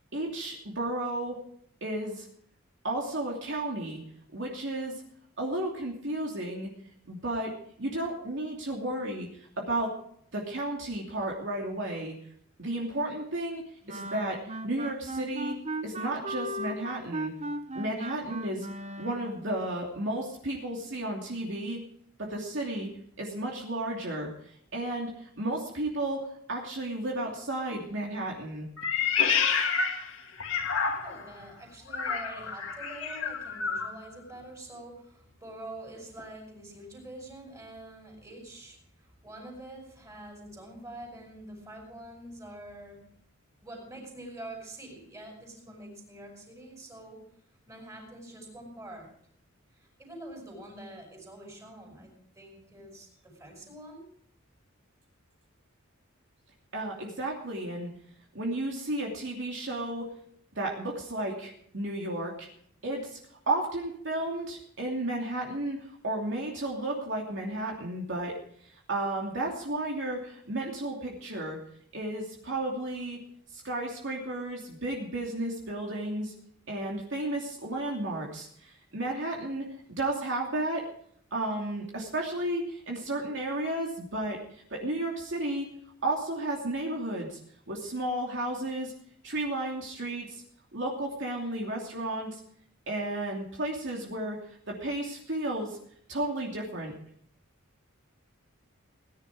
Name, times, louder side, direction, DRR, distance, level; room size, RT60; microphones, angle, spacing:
voice 1, 0.1-1.4 1.8-2.3 2.8-4.0 4.3-5.0 5.4-6.7 7.1-10.0 10.3-12.1 12.6-13.6 13.9-14.4 14.6-17.3 17.7-18.7 19.0-21.8 22.2-22.9 23.2-28.7 56.7-57.9 58.3-60.1 60.6-62.5 62.8-63.2 63.5-65.8 66.0-68.4 68.6-71.6 71.9-73.2 73.5-76.3 76.7-79.7 80.0-80.9 81.3-85.7 86.0-87.4 87.7-88.9 89.2-90.4 90.7-92.4 92.9-95.8 96.1-96.9, right 1 dB, 60° right, -1 dB, 2.8 m, -33 dB
sound 1, 13.9-19.5, right 1 dB, 30° right, 0.9 m, -37 dB
Meow, 28.8-31.3 31.9-33.9, left 6 dB, 70° left, 2.1 m, -29 dB
voice 2, 30.8-43.1 43.6-47.3 47.7-49.1 49.7-54.1, right 1 dB, 15° right, 1 dB, 5.7 m, -46 dB
18.5 x 10.5 x 4.9 m, 0.63 s
head